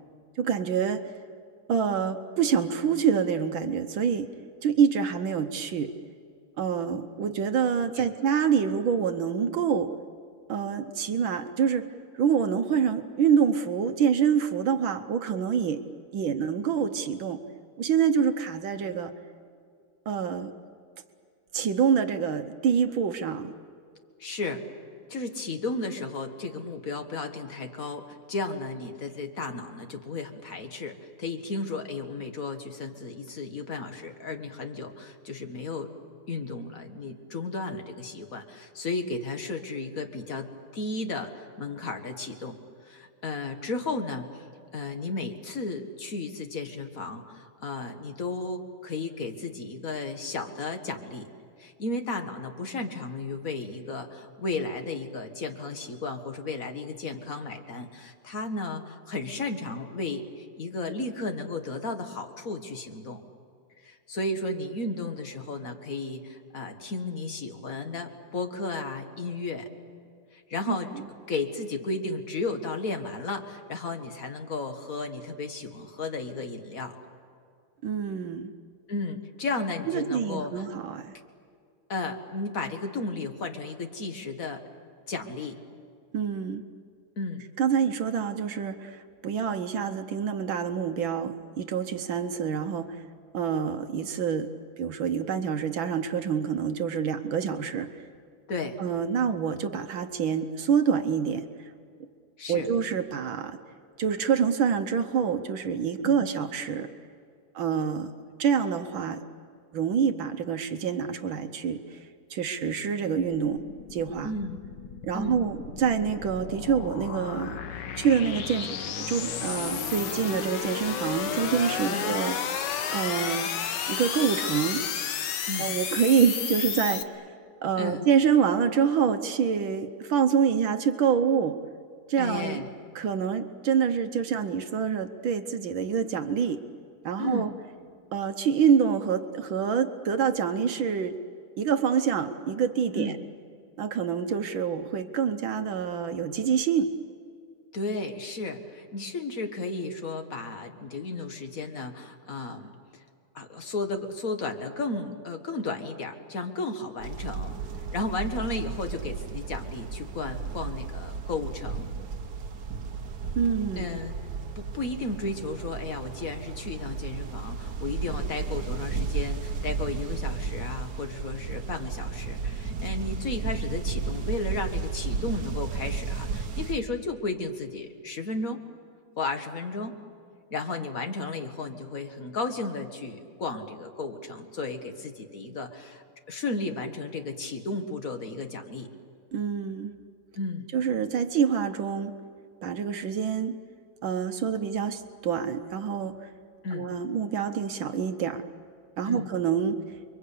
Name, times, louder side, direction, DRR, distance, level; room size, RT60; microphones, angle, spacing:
voice 1, 0.4-1.1 1.7-4.3 4.6-5.9 6.6-9.9 10.5-11.8 12.1-15.8 16.1-17.4 17.8-19.1 20.1-20.5 21.5-23.5 70.7-71.1 77.8-78.5 79.9-81.1 86.1-86.6 87.6-93.0 93.3-94.5 94.8-97.9 98.8-101.5 102.5-103.6 104.0-106.9 107.5-108.1 108.4-109.2 109.7-112.0 112.3-113.6 113.9-114.3 115.0-118.7 119.0-122.4 122.9-123.5 123.9-124.8 125.6-127.2 127.6-131.6 132.1-132.6 132.9-136.6 137.0-137.5 138.1-141.2 141.6-143.2 143.8-147.0 163.4-163.9 189.3-189.9 190.7-192.1 192.6-193.5 194.0-196.3 196.7-198.4 199.0-199.8, right 7 dB, 70° right, 8 dB, 1.7 m, -26 dB
voice 2, 24.2-24.6 25.1-35.9 36.3-42.6 42.8-44.4 44.7-51.2 51.6-63.2 63.8-69.7 70.3-70.9 71.3-77.0 78.9-80.7 81.9-84.6 85.1-85.6 87.2-87.4 98.5-98.8 102.4-102.7 106.0-106.3 114.2-114.6 115.1-115.4 121.9-122.0 125.5-125.8 127.8-128.1 132.2-132.7 137.2-137.5 143.0-143.2 147.7-152.7 153.3-157.5 157.9-161.9 163.8-164.1 164.6-178.6 179.2-179.9 180.5-186.0 186.3-188.9 190.4-190.7 196.6-196.9 199.1-199.3, left 3 dB, 40° left, 6 dB, 2.0 m, -34 dB
sound 1, 113.1-127.0, left 8 dB, 60° left, 1.5 m, -33 dB
sound 2, 157.0-176.7, right 5 dB, 50° right, 1.7 m, -33 dB
29.5 x 23.0 x 8.5 m, 2.2 s
omnidirectional pair, 2.3 m